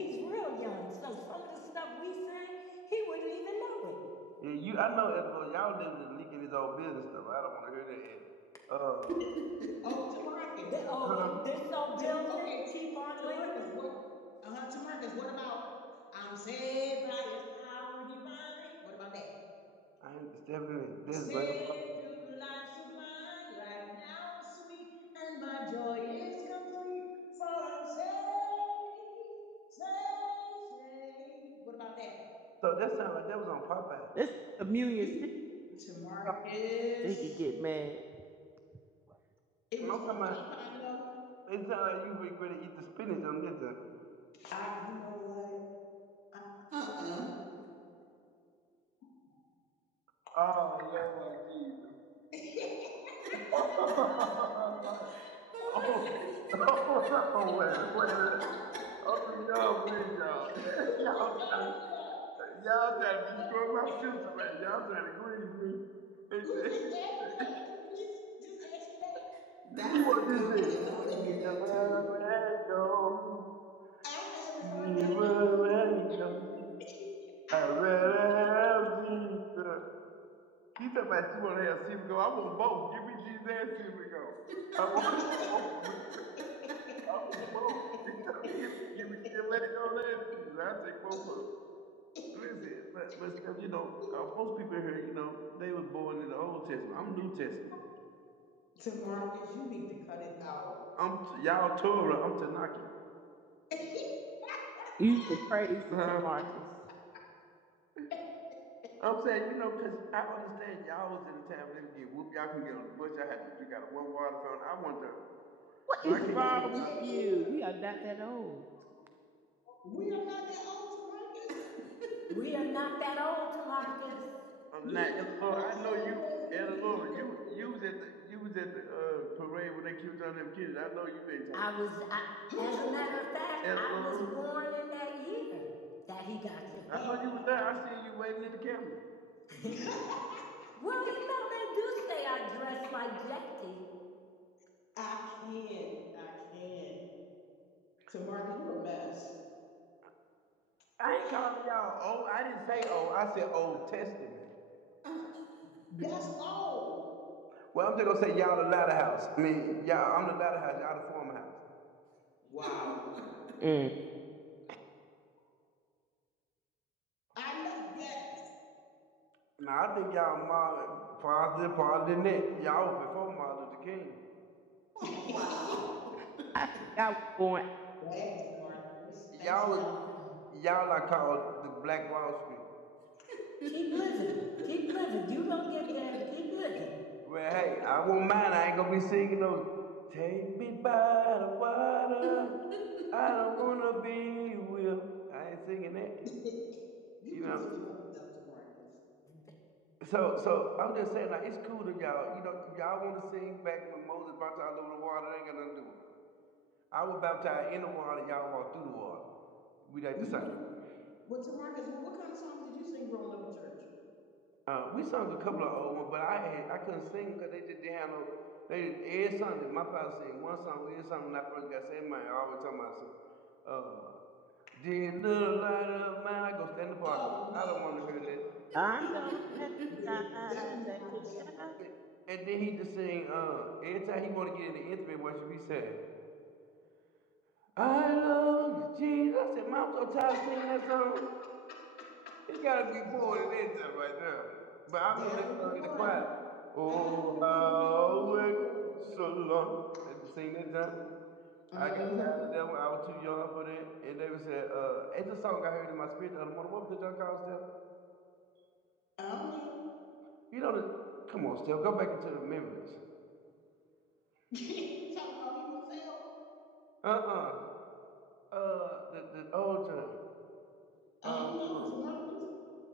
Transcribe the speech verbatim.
He's real young, so some of the stuff we say, he wouldn't even know it. Yeah, you, I know Edward, y'all living in leaking his own business stuff. I don't want to hear that. Uh, oh, Tamarcus. The, oh, this so building, keep on living. Uh-huh, Tamarcus, what about I'm saved by his power divine? What about that? I heard the step in it. Saved through life sublime, life now sweet, and my joy is complete, for I'm saved, saved, saved. What about that? So that sounded like that was on Popeye. That's communion. Tamarcus. They could get mad. It was on Popeye. It sounded like you were going to eat the spinach on this one. I, you know what? Uh-uh. Oh, Lord Jesus. oh, oh, wait, wait. Oh, y'all, please, y'all. Y'all, y'all trying to destroy my sister, man. Y'all trying to grieve me. That's what this is. Never let go. Never let go. I'd rather have Jesus. You talking about you want to have Stephen go? I want both. Give me Jesus and Stephen go. I want both. I want both. Give me give let it go, let it go. I take both of them. Listen, but, but you know, uh, most people here, you know, they was born in the Old Testament. I'm New Testament. Tamarcus, you need to cut it out. I'm y'all Torah. I'm Tanaki. You the crazy Tamarcus. I'm saying, you know, because I understand y'all was in the time when they get whooped, y'all can get on the bush, y'all had to drink out of one water fountain. I want to. What so is wrong with you? We are not that old. We are not that old, Tamarcus. We are not that old, Tamarcus. I'm not. Uh, I know you, Eleanor, you, you was at the, you was at the uh, parade when they killed all them kids. I know you been. I was, I, as a matter of fact, Eleanor. I was born in that year that he got killed. I know you was there. I seen you waving at the camera. Well, you know they do say I dress like Jackie. I can, I can. Tamarcus, you a mess. I ain't calling y'all old. I didn't say old. I said Old Testament. That's old. Well, I'm just gonna say y'all the latter house. I mean, y'all, I'm the latter house. Y'all the former house. Wow. mm. I love that. Now I think y'all more farther, farther than that. Y'all before Martin Luther King. Wow. I was born. Y'all, y'all are called the Black Wall Street. Keep living. Keep living. You don't get there. Keep living. Well, hey, I won't mind. I ain't gonna be singing those. Take me by the water. I don't wanna be with. I ain't singing that. You know. So, so I'm just saying, like, it's cool to y'all. You know, y'all want to sing back when Moses baptized over the water. They ain't got nothing to do with it. I was baptized in the water. Y'all walk through the water. We like the same. Well, Tamarcus, what kind of songs did you sing growing up in church? Uh, we sung a couple of old ones, but I had, I couldn't sing because they just didn't have no. They every Sunday, my pastor sang one song. Every Sunday when I first got saved, man, I always talking about some. Uh, Dear little light of mine, I go stand the park. Oh, I don't want to hear that. I know. And then he just sing. Uh, every time he want to get in the intimate, what should we say? I love you, Jesus. I said, Mom, I'm so tired of singing that song. He gotta be pouring it into right there. But I'm in the, in the choir. Oh, how wait so long. I sing that time. I got tired of that when I was too young for that. And they would say, uh, it's a song I heard in my spirit the other morning. What was the John called, Steph? Um, you know, the, come on, Steph, go back into the memories. You talking about himself? Uh-uh. Uh, the, the old time. Uh,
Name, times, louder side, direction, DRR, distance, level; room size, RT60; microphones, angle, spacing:
voice 1, 0.0-2.5 2.9-4.0 10.6-13.7 122.3-124.2 131.5-132.2 132.6-135.6 136.1-136.9 139.5-139.9 140.8-143.8 179.7-180.3 183.7-184.2 184.7-186.9 199.3-199.4, left 1 dB, 20° left, 1 dB, 2.4 m, -38 dB
voice 2, 4.4-8.2 8.7-9.1 11.1-11.3 20.0-21.5 32.6-34.1 39.8-40.3 41.5-43.8 50.3-52.0 53.5-55.1 55.7-56.1 56.5-58.4 59.0-61.7 62.4-65.8 66.3-66.7 67.2-67.3 69.8-70.8 71.2-73.5 74.6-76.6 77.5-79.8 80.8-84.3 84.8-85.6 87.1-87.2 87.5-87.8 88.3-91.4 92.4-97.7 101.0-102.7 105.9-106.2 108.0-108.1 109.0-115.2 116.1-116.2 116.5-116.9 117.9-118.1 124.7-126.2 126.5-131.6 133.6-134.3 136.9-138.9 151.0-154.5 157.6-161.5 169.6-174.1 179.4-179.8 180.5-182.6 187.3-189.6 190.1-192.5 193.1-195.0 195.3-196.1 197.4-197.6 200.0-205.9 206.9-209.2 209.9-210.4 214.7-218.3 218.7-223.1 223.6-224.1 224.8-227.2 227.5-228.4 231.8-231.9 232.3-235.9 237.8-241.3 242.5-244.5 244.9-246.2 246.7-248.6 249.2-249.7 250.1-250.9 251.8-257.6 260.5-260.8 261.3-262.8 267.0-267.6 268.5-270.1 271.2-271.9, right 7 dB, 80° right, 8 dB, 1.0 m, -34 dB
voice 3, 9.8-10.7 12.0-12.6 13.2-14.0 14.4-15.6 16.1-19.3 21.1-24.9 25.1-27.1 27.4-29.3 29.7-32.3 35.0-35.2 35.8-37.4 39.7-41.1 44.4-45.6 46.3-46.4 51.2-51.3 52.3-54.3 54.7-55.3 55.8-55.9 59.1-59.2 60.4-62.2 62.7-63.0 63.3-64.0 64.4-64.7 66.4-68.1 68.4-69.2 71.0-71.2 74.0-76.6 77.5-77.9 84.9-85.5 86.6-87.0 88.4-88.5 89.2-89.3 91.1-91.4 92.1-92.3 92.6-92.7 94.0-94.1 97.6-97.8 98.8-100.8 103.7-104.1 104.4-105.4 107.1-107.3 108.1-108.9 116.1-117.5 119.7-121.5 124.8-127.5 132.5-133.0 136.9-137.6 139.7-140.7 143.0-143.1 144.9-147.0 148.1-149.3 151.2-151.5 155.9-157.0 162.4-163.0 167.3-168.3 175.0-175.8 178.0-179.9 183.2-183.4 183.9-184.3 184.6-184.7 186.7-186.8 187.5-187.6 196.4-196.8 197.2-198.9 210.1-210.5 211.2-213.8 215.5-215.6 227.0-228.5 229.0-229.1 229.9-231.7 240.0-240.7 241.7-242.6 243.0-243.6 245.2-246.1 246.9-249.1 250.2-250.3 250.6-250.7 251.7-252.4 259.2-259.8 264.5-266.2 271.2-272.4, left 3 dB, 75° left, -1 dB, 3.2 m, -41 dB
voice 4, 34.6-35.1 37.0-38.0 105.0-106.6 115.9-118.6 163.6-163.9 176.5-176.7 177.0-177.6 228.7-229.7 230.1-231.2 231.6-231.7, right 3 dB, 15° right, 8 dB, 0.5 m, -34 dB
voice 5, 46.7-47.3 53.2-53.6 54.8-55.9 57.7-57.8 58.0-58.1 60.5-60.9 69.6-72.1 84.5-85.1 88.5-88.8 121.5-121.7 122.0-122.1 155.0-155.4 162.6-162.7 163.1-163.5 174.9-175.8 183.3-184.0 192.2-192.3 192.7-193.0 229.2-229.9, right 3 dB, 50° right, -3 dB, 3.8 m, -40 dB
15.5 x 11.0 x 5.1 m, 2.4 s
cardioid pair, 110°, 17 cm